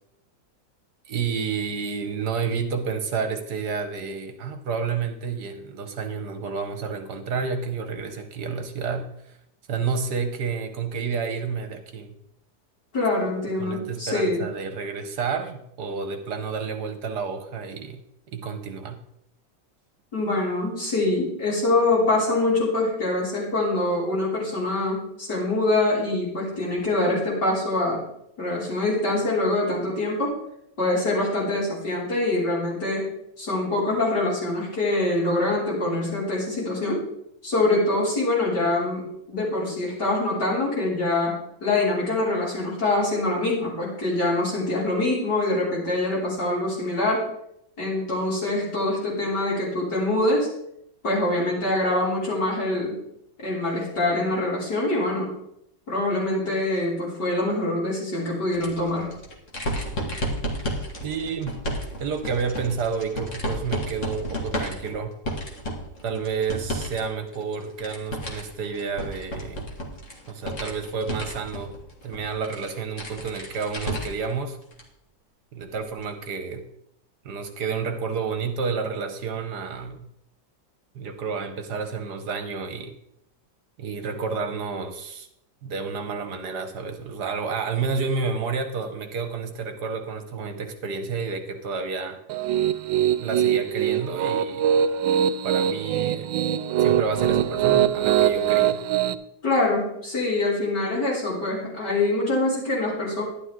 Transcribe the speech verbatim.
Y no evito pensar esta idea de, ah, probablemente y en dos años nos volvamos a reencontrar ya que yo regrese aquí a la ciudad. O sea, no sé qué, con qué idea irme de aquí, Claro, con esta entiendo. esperanza Sí. de regresar o de plano darle vuelta a la hoja y, y continuar. Bueno, sí, eso pasa mucho pues que a veces cuando una persona se muda y pues tiene que dar este paso a relación a distancia luego de tanto tiempo, puede ser bastante desafiante y realmente son pocas las relaciones que logran anteponerse ante esa situación, sobre todo si, bueno, ya de por sí estabas notando que ya la dinámica de la relación no estaba siendo la misma, pues que ya no sentías lo mismo y de repente a ella le pasaba algo similar. Entonces, todo este tema de que tú te mudes, pues obviamente agrava mucho más el, el malestar en la relación y bueno, probablemente pues fue la mejor decisión que pudieron tomar. Y es lo que había pensado y creo que por eso me quedo un poco tranquilo. Tal vez sea mejor quedarnos con esta idea de, o sea, tal vez fue más sano terminar la relación en un punto en el que aún nos queríamos, de tal forma que nos quede un recuerdo bonito de la relación a, yo creo, a empezar a hacernos daño y, y recordarnos de una mala manera, ¿sabes? O sea, al, al menos yo en mi memoria to- me quedo con este recuerdo, con esta bonita experiencia y de que todavía la seguía queriendo y para mí siempre va a ser esa persona a la que yo quería. Claro, sí, al final es eso, pues hay muchas veces que las personas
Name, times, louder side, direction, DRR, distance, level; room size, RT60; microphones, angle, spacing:
voice 1, 1.0-9.1 9.7-12.2 13.6-18.0 18.3-19.0 61.0-65.2 66.0-69.6 70.3-71.7 72.0-74.6 75.5-76.7 77.2-80.1 80.9-83.0 83.8-85.3 85.6-92.2 93.2-94.6 95.4-96.3 96.8-98.8, right 5 dB, 65° right, 7 dB, 1.5 m, -30 dB
voice 2, 12.9-14.4 20.1-28.0 28.4-30.3 30.8-33.1 33.4-37.0 37.4-47.3 47.8-50.5 51.0-53.0 53.4-55.3 55.9-59.1 99.4-103.2, left 2 dB, 65° left, -7 dB, 6.0 m, -24 dB
sound 1, 58.5-67.0 67.3-74.3 74.7-74.8 76.0-76.1, equal, 45° left, 2.2 m, -32 dB
Piano, 92.3-99.1, right 10 dB, 90° right, 1.3 m, -22 dB
12.0 x 11.0 x 3.8 m, 0.77 s
omnidirectional pair, 2.0 m